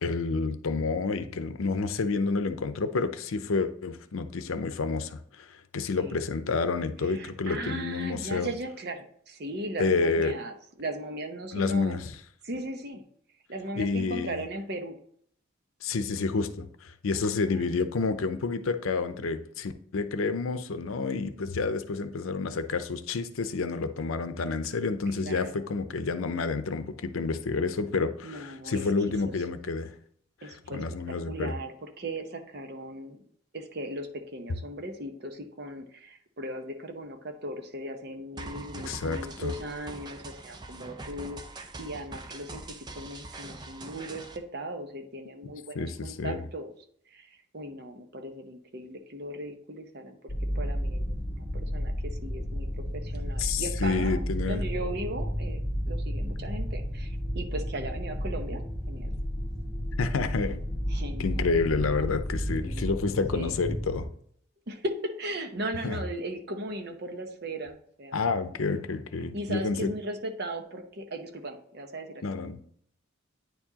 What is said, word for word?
él tomó y que no, no sé bien dónde lo encontró, pero que sí fue noticia muy famosa, que sí lo Sí. presentaron y todo, y creo que lo tienen en un Ah, ya, ya, museo. ya, claro. Sí, las Eh, momias. Las momias no las solo... momias. Sí, sí, sí. Las momias que encontraron Y en Perú. sí, sí, sí, justo. Y eso se dividió como que un poquito acá entre si le creemos o no, y pues ya después empezaron a sacar sus chistes y ya no lo tomaron tan en serio, entonces ya fue Claro. como que ya no me adentré un poquito a investigar eso, pero No, sí fue es lo que eso último que yo es, me quedé eso fue con las momias de Perú. espectacular porque sacaron, es que los pequeños hombrecitos y con pruebas de carbono catorce de hace mil, mil Exacto. quinientos años habían pasado por, y además que los científicos mexicanos son muy respetados y tienen muy Sí, buenos sí, sí. contactos. Uy, no, me parecería increíble que lo ridiculizaran porque para mí es una persona que sí es muy profesional. Y Sí, acá, donde tiene. yo vivo, eh, lo sigue mucha gente. Y pues que haya venido a Colombia, genial. Qué Genial. increíble, la verdad, que sí. Sí lo fuiste a conocer y todo. No, no, no, él, él como vino por la esfera, o sea. Ah, ok, ok, ok. Y Yo sabes que es muy pensé. respetado porque, ay, disculpa, ¿me vas a decir No, algo? no.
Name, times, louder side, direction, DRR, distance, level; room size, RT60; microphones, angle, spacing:
voice 1, 0.0-8.5 9.8-10.3 11.5-12.1 13.8-14.4 15.8-29.9 30.7-31.5 38.9-39.5 45.7-46.4 53.4-54.6 60.0-60.6 61.2-64.1 65.8-66.0 68.1-69.9 72.2-72.6, left 4 dB, 90° left, 10 dB, 0.6 m, -29 dB
voice 2, 7.0-12.0 12.4-13.1 13.5-15.0 17.1-17.7 25.2-25.7 28.2-29.3 30.4-33.2 33.5-46.7 47.1-50.2 50.5-55.6 55.9-59.1 60.9-62.1 62.5-62.9 63.3-63.6 64.7-68.2 69.3-72.4, right 1 dB, 55° right, 5 dB, 0.8 m, -38 dB
sound 1, 38.4-44.4, right 2 dB, 20° right, 0.5 m, -43 dB
sound 2, 50.3-64.0, equal, 20° left, 1.5 m, -32 dB
9.3 x 4.6 x 2.9 m, 0.62 s
head